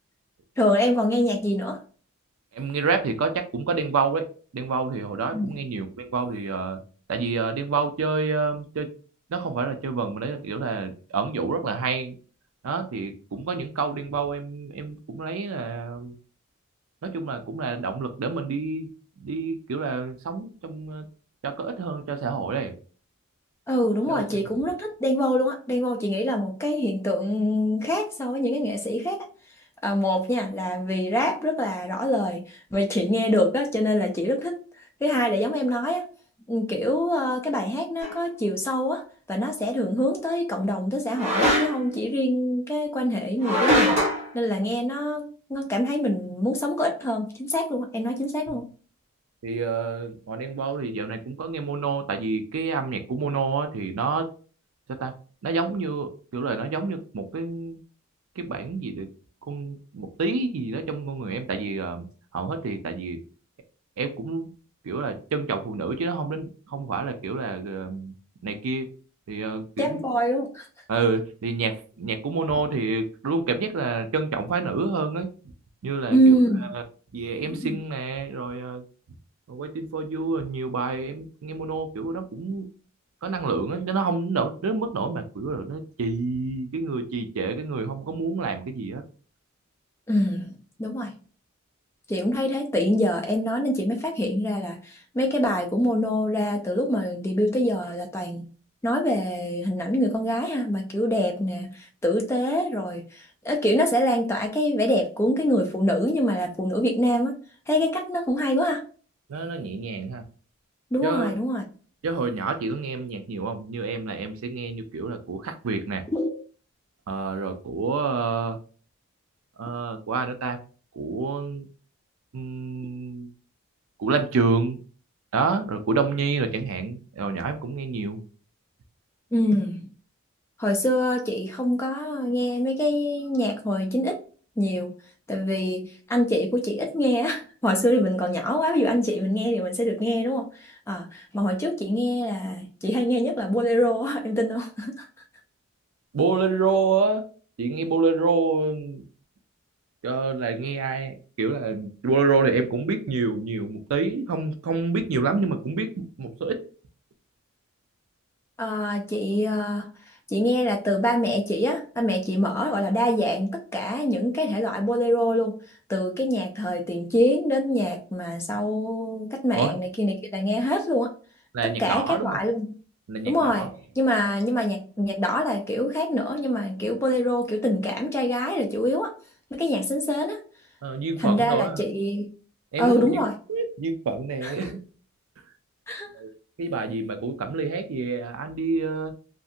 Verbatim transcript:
Thường em còn nghe nhạc gì nữa? Em nghe rap thì có chắc cũng có Đen Vâu đấy. Đen Vâu thì hồi đó Ừ. cũng nghe nhiều. Đen Vâu thì ờ, tại vì uh, Đen Vâu chơi ờ, chơi nó không phải là chơi vần mà đấy là kiểu là ẩn dụ rất là hay. Đó thì cũng có những câu Đen Vâu em em cũng lấy là nói chung là cũng là động lực để mình đi đi kiểu là sống trong ờ, cho có ích hơn cho xã hội đây. Ừ, đúng rồi, chị cũng rất thích Đen Vâu luôn á. Đen Vâu chị nghĩ là một cái hiện tượng khác so với những cái nghệ sĩ khác á. À, một nha là vì rap rất là rõ lời và chị nghe được đó cho nên là chị rất thích. Thứ hai là giống em nói á, ừ, kiểu ờ, cái bài hát nó có chiều sâu á và nó sẽ thường hướng tới cộng đồng, tới xã hội á, chứ không chỉ riêng cái quan hệ người với người. Nên là nghe nó nó cảm thấy mình muốn sống có ích hơn, chính xác luôn á, em nói chính xác luôn. Thì uh, ngoài Đen Vâu thì dạo này cũng có nghe Mono, tại vì cái âm nhạc của Mono á, thì nó sao ta, nó giống như kiểu là nó giống như một cái cái bản gì được con một tí gì đó trong con người em, tại vì uh, hầu hết thì tại vì em cũng kiểu là trân trọng phụ nữ chứ nó không đến không phải là kiểu là ờ, này kia thì ờ, kiểu Chap boy luôn. ừ, thì nhạc nhạc của Mono thì luôn cảm giác là trân trọng phái nữ hơn á, như là kiểu Ừ. là về em xinh nè rồi ờ, Waiting for you rồi nhiều bài em nghe Mono kiểu nó cũng có năng lượng á, chứ nó không nổi đến mức nổi mà kiểu là nó trì cái người trì trệ, cái người không có muốn làm cái gì hết. Ừ, đúng rồi. Chị cũng thấy thế, tiện giờ em nói nên chị mới phát hiện ra là mấy cái bài của Mono ra từ lúc mà debut tới giờ là toàn nói về hình ảnh người con gái ha, mà kiểu đẹp nè, tử tế rồi ờ, kiểu nó sẽ lan tỏa cái vẻ đẹp của cái người phụ nữ nhưng mà là phụ nữ Việt Nam á. Thấy cái cách nó cũng hay quá ha. Nó nó nhẹ nhàng ha. Đúng chứ rồi, đúng rồi. chứ hồi nhỏ chị có nghe âm nhạc nhiều không? Như em là em sẽ nghe như kiểu là của Khắc Việt nè, ờ, rồi của ờ, ờ, của ai đó ta, của ừm, của Lam Trường đó, rồi của Đông Nhi rồi chẳng hạn, hồi nhỏ em cũng nghe nhiều. Ừ. Hồi xưa chị không có nghe mấy cái nhạc hồi chín ích nhiều, tại vì anh chị của chị ít nghe á. Hồi xưa thì mình còn nhỏ quá, ví dụ anh chị mình nghe thì mình sẽ được nghe đúng không? À, mà hồi trước chị nghe là chị hay nghe nhất là bolero á, em tin không? Bolero á? Chị nghe bolero ờ, là nghe ai kiểu là bolero thì em cũng biết nhiều nhiều một tí, không không biết nhiều lắm nhưng mà cũng biết một số ít. Ờ, chị ờ, chị nghe là từ ba mẹ chị á, ba mẹ chị mở gọi là đa dạng tất cả những cái thể loại bolero luôn, từ cái nhạc thời tiền chiến đến nhạc mà sau cách Ủa, mạng này kia này kia là nghe hết luôn á, là tất nhạc cả đỏ các đúng không? loại luôn. Là Đúng nhạc rồi, đỏ. nhưng mà nhưng mà nhạc nhạc đỏ là kiểu khác nữa, nhưng mà kiểu bolero kiểu tình cảm trai gái là chủ yếu á, mấy cái nhạc sến sến á, Ờ, duyên thành phận ra rồi là á. chị. Em cũng Ừ, thích đúng duyên, rồi. duyên phận nè. Cái bài gì mà của Cẩm Ly hát gì anh đi ờ,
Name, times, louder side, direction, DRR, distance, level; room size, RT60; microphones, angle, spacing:
voice 1, 0.6-1.8 5.3-5.5 23.7-29.3 29.8-34.6 35.0-36.1 36.5-39.0 39.3-44.0 44.3-48.7 69.8-70.7 76.1-76.7 77.5-77.8 90.1-91.1 92.1-98.5 98.8-107.4 107.7-108.8 110.9-111.6 116.1-116.3 129.3-129.9 130.6-134.2 134.6-134.9 135.3-145.1 158.6-159.9 160.3-165.6 165.9-171.1 171.6-172.8 173.3-173.7 174.0-179.1 179.5-180.4 181.2-182.3 182.8-183.3 184.4-184.7 185.9-186.1, equal, 10° left, 3 dB, 0.4 m, -25 dB
voice 2, 2.5-4.3 4.5-6.8 7.1-8.9 9.3-12.1 12.6-16.1 17.0-18.9 19.2-21.1 21.4-22.7 24.1-24.2 49.4-54.3 55.0-55.1 55.4-57.8 58.4-59.1 59.5-62.1 62.3-63.2 64.0-64.5 64.8-68.1 68.4-68.9 69.3-70.0 70.9-75.3 75.8-76.3 76.7-76.8 77.1-78.8 79.5-82.7 83.2-89.0 109.3-110.2 111.0-111.3 112.0-116.0 117.1-118.6 119.6-120.6 120.9-121.7 122.3-123.3 124.0-124.8 125.3-128.2 146.1-147.2 147.6-149.0 150.0-156.6 169.5-169.7 171.5-172.4 173.1-173.7 180.8-181.8 182.7-183.2 183.5-184.7 186.1-186.3 186.6-189.1, right 4 dB, 75° right, 8 dB, 0.4 m, -27 dB
sound 1, 38.0-38.2 41.1-41.9 43.4-44.3, equal, 30° right, 0.7 m, -22 dB
2.6 x 2.4 x 2.6 m, 0.39 s
head